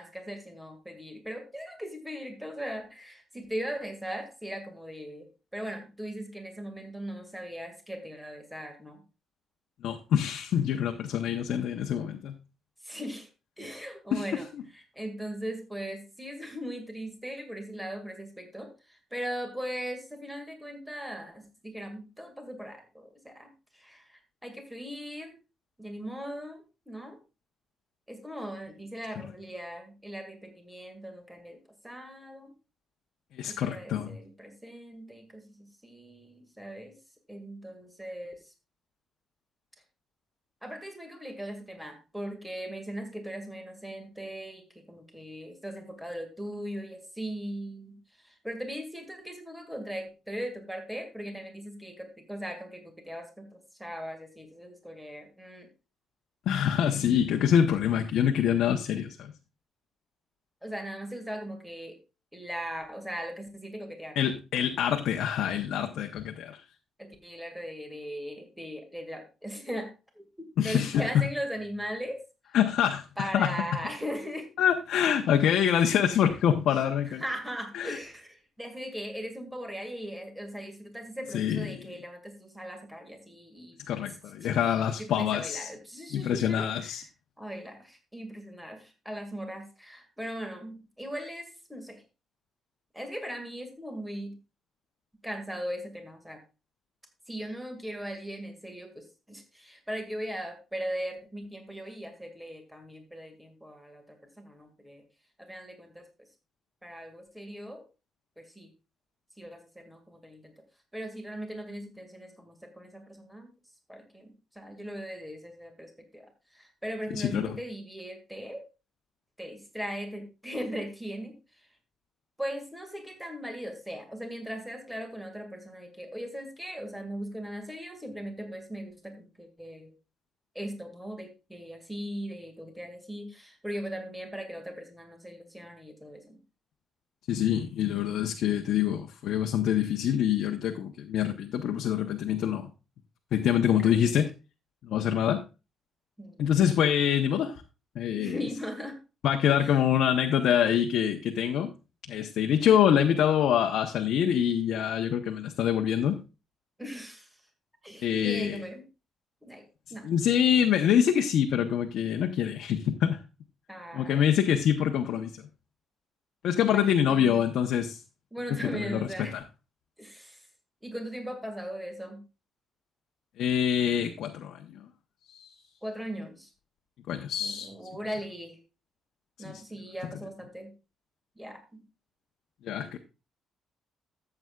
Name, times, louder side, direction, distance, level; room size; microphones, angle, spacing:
voice 1, 0.0-9.0 12.8-13.3 13.6-14.5 14.7-25.4 25.8-27.2 28.1-31.6 31.8-32.5 33.5-36.9 37.3-38.5 40.6-55.7 60.6-62.0 62.3-64.4 67.0-70.3 70.6-72.2 73.2-74.5 77.1-83.8 84.4-84.5 85.0-87.0 87.4-92.0 92.9-94.4 95.2-96.4 97.3-105.0 105.4-106.1 106.8-107.9 108.4-108.7 109.4-110.5 110.9-113.5 113.9-118.6 119.4-121.3 122.4-129.9 130.6-136.4 143.6-144.0 146.2-146.4 148.2-149.0 149.6-149.7 156.8-157.3 157.8-158.8 159.4-159.7 159.9-160.1 163.7-164.4 166.7-167.4 168.3-169.4 170.0-170.4 170.8-172.2 175.8-176.5 177.4-178.6 179.4-180.7 181.4-181.8, equal, 5° right, 2.0 m, -39 dB
voice 2, 9.8-12.4 14.1-14.6 29.2-29.3 33.3-34.2 56.5-59.3 64.2-66.6 70.6-71.3 72.5-73.8 74.6-77.2 77.7-78.0 81.3-81.8 83.9-85.7 86.1-87.0 117.1-117.6 137.3-142.7 143.3-144.3 144.8-145.4 146.4-147.6 147.9-148.4 149.2-151.7 152.1-156.2 158.0-158.6 160.0-163.2 163.9-165.4 166.4-168.0 168.5-169.4 173.4-174.9 175.3-175.6 177.1-177.7 179.4-179.5 182.6-183.0, left 9 dB, 75° left, 0.8 m, -26 dB
13.5 x 7.8 x 2.3 m
cardioid pair, 125°, 0 cm